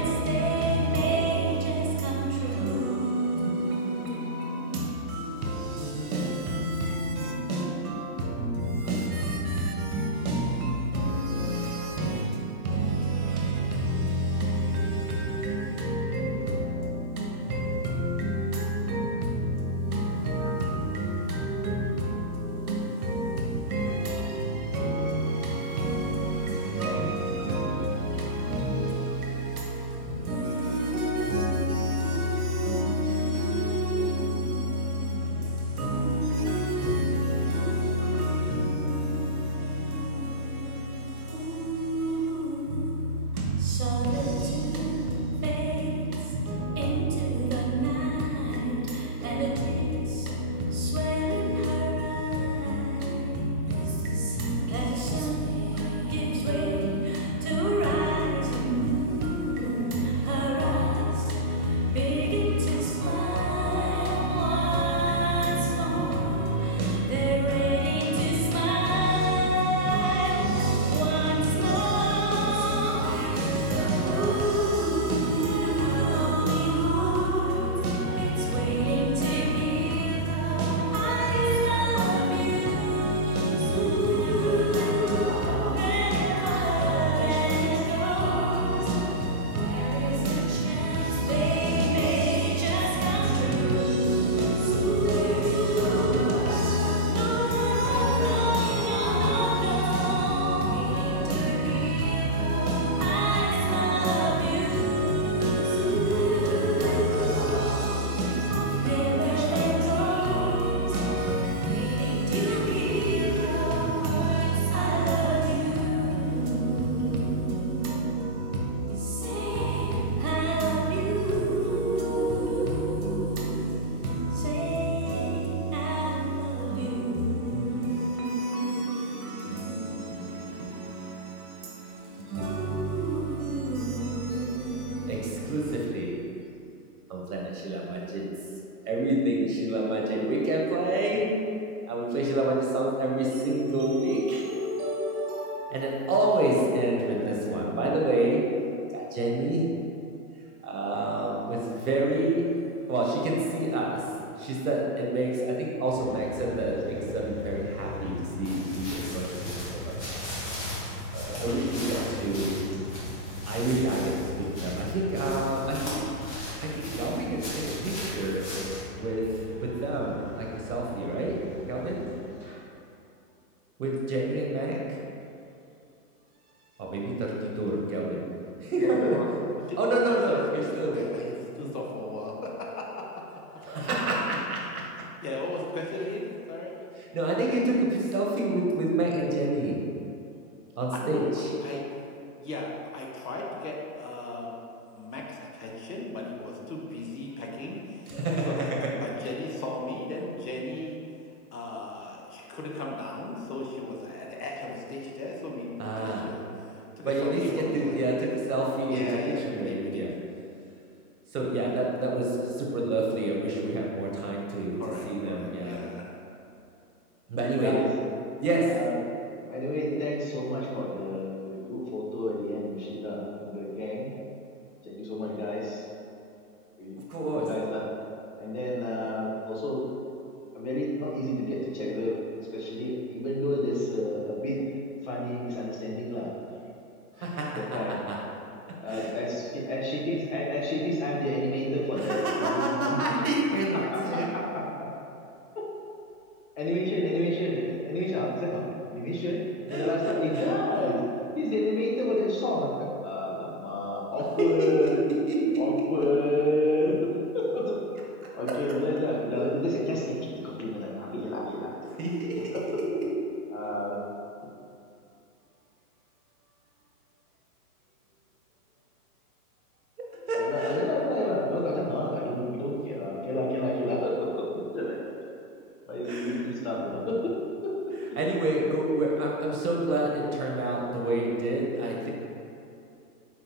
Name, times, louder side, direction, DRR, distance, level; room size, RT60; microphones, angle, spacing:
voice 1, 0.0-136.2 137.1-138.3 138.8-141.2 141.9-149.6 150.6-160.5 161.1-162.5 163.4-164.3 164.6-166.0 166.6-168.5 168.9-171.3 171.6-172.1 173.8-175.0 176.8-178.3 178.6-179.2 179.8-181.1 183.7-184.8 187.1-189.8 190.8-191.4 198.1-198.5 205.8-206.3 207.0-207.4 207.7-209.1 209.4-210.1 211.3-214.7 215.0-215.8 217.3-217.7 218.4-218.7 227.1-227.5 237.2-237.8 238.1-238.2 238.9-239.1 242.0-244.3 249.7-251.0 254.6-254.9 255.3-255.6 262.0-262.4 270.3-270.8 276.0-276.4 278.2-282.1, right 1 dB, 65° right, -1 dB, 1.0 m, -27 dB
sound 1, 155.9-172.5, left 2 dB, 5° right, 1.3 m, -38 dB
sound 2, 158.4-168.8, left 1 dB, 25° left, 0.8 m, -39 dB
voice 2, 178.8-179.8 180.1-182.8 183.5-183.6 185.2-186.8 190.9-192.0 192.4-194.5 194.9-198.2 198.5-201.0 201.5-207.9 208.9-210.2 214.8-216.2, left 2 dB, 75° left, -1 dB, 1.0 m, -36 dB
voice 3, 218.7-219.0 219.3-224.1 224.8-225.9 226.8-227.8 228.4-229.8 230.5-232.2 232.5-234.6 235.0-236.3 237.2-237.3 237.6-238.0 238.8-243.0 243.9-244.0 244.5-244.6 246.6-248.6 248.9-249.4 249.7-251.1 251.3-255.0 255.6-257.0 257.3-257.7 258.3-262.0 263.5-264.0 270.4-274.4 274.7-275.0 275.9-277.3 277.6-277.7, left 1 dB, 50° left, -3 dB, 0.9 m, -30 dB
4.2 x 3.8 x 2.9 m, 2.6 s
hypercardioid pair, 150°, 47 cm